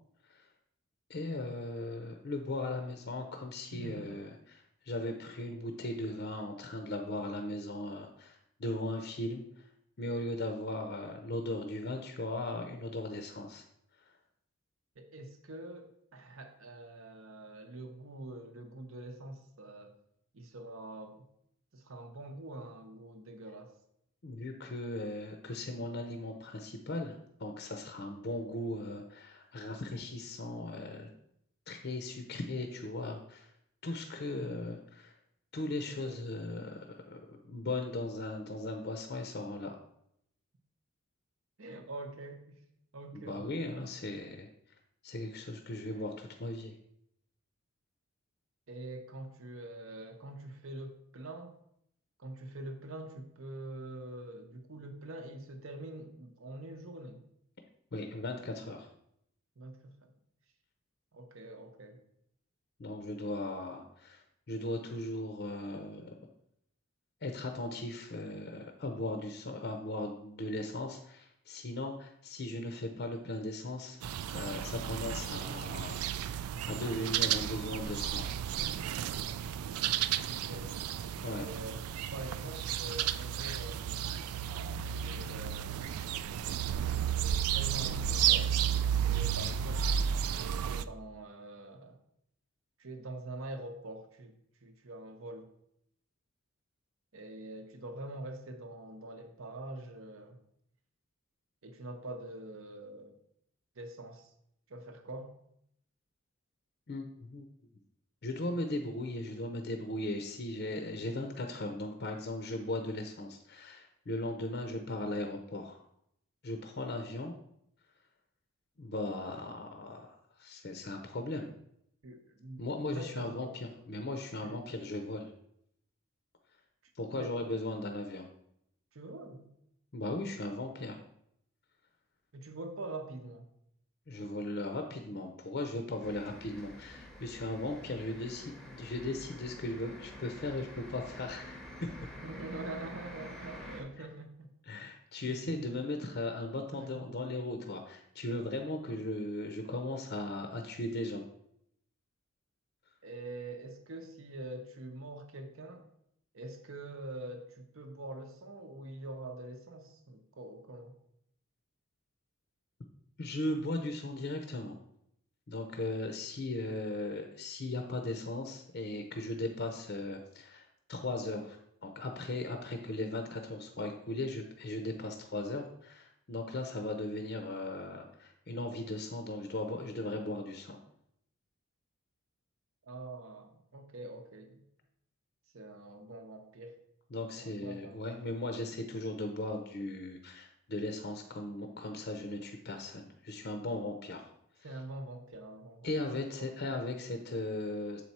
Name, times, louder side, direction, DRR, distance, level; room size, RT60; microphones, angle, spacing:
voice 1, 1.1-4.6 4.8-9.4 10.0-13.6 24.2-31.1 31.7-33.5 33.8-35.1 35.5-39.8 43.1-44.5 45.0-46.8 57.9-58.9 62.8-66.1 67.2-74.0 74.3-78.2 81.2-81.5 106.9-107.5 108.2-115.8 116.4-117.4 118.8-121.5 122.6-125.3 126.9-128.3 129.9-131.0 134.1-141.9 144.6-151.2 163.2-164.8 165.5-180.8 187.1-194.3 195.8-198.0, left 2 dB, 45° left, 5 dB, 0.6 m, -38 dB
voice 2, 3.7-4.2 15.0-19.9 20.3-21.2 21.7-23.8 36.0-36.2 41.6-42.6 42.9-43.7 48.7-51.5 52.2-57.2 59.6-60.1 61.1-62.0 80.5-80.7 81.2-81.8 82.1-84.1 84.8-85.8 87.0-88.6 89.0-89.9 90.4-92.0 92.8-95.5 97.1-100.4 101.6-103.2 103.8-104.3 104.7-105.3 122.0-123.6 124.4-124.6 127.1-127.4 128.9-129.5 132.3-133.5 142.2-144.5 145.3-145.7 146.7-147.2 153.0-155.8 156.3-160.9 182.8-184.6 185.5-186.8 187.4-188.2 194.6-195.9 196.4-196.7, right 2 dB, 65° right, 6 dB, 0.8 m, -45 dB
sound 1, 74.0-90.8, right 9 dB, 85° right, 0.3 m, -33 dB
sound 2, 136.0-143.8, left 1 dB, ahead, 0.7 m, -48 dB
7.0 x 4.6 x 4.2 m, 0.73 s
head